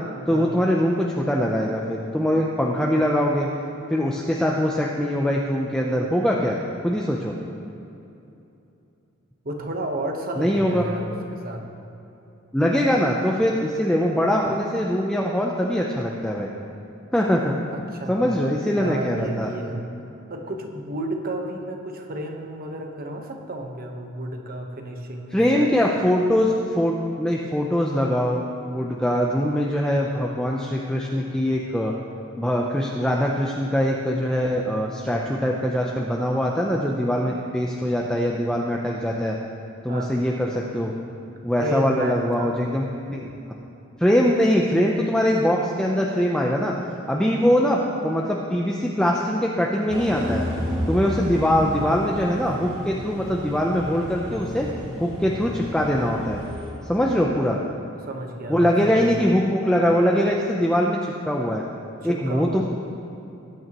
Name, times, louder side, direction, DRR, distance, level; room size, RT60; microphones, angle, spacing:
voice 1, 0.3-3.5 3.9-6.6 6.8-7.3 10.4-10.8 12.5-16.5 17.1-17.5 18.1-19.5 25.3-31.9 32.4-39.4 39.8-40.9 41.4-42.8 43.1-43.3 44.0-46.7 47.1-50.5 50.9-54.7 55.0-56.4 56.8-57.6 58.5-61.0 61.3-61.6 62.0-62.6, equal, 5° left, -2 dB, 0.6 m, -22 dB
voice 2, 9.4-11.7 17.7-18.4 18.8-19.8 20.3-25.7 39.9-40.1 41.6-42.5 58.0-59.3 62.0-62.6, right 1 dB, 45° right, 3 dB, 1.1 m, -32 dB
sound 1, 49.9-56.7, equal, 30° right, 2.5 m, -32 dB
20.5 x 9.4 x 3.0 m, 2.8 s
head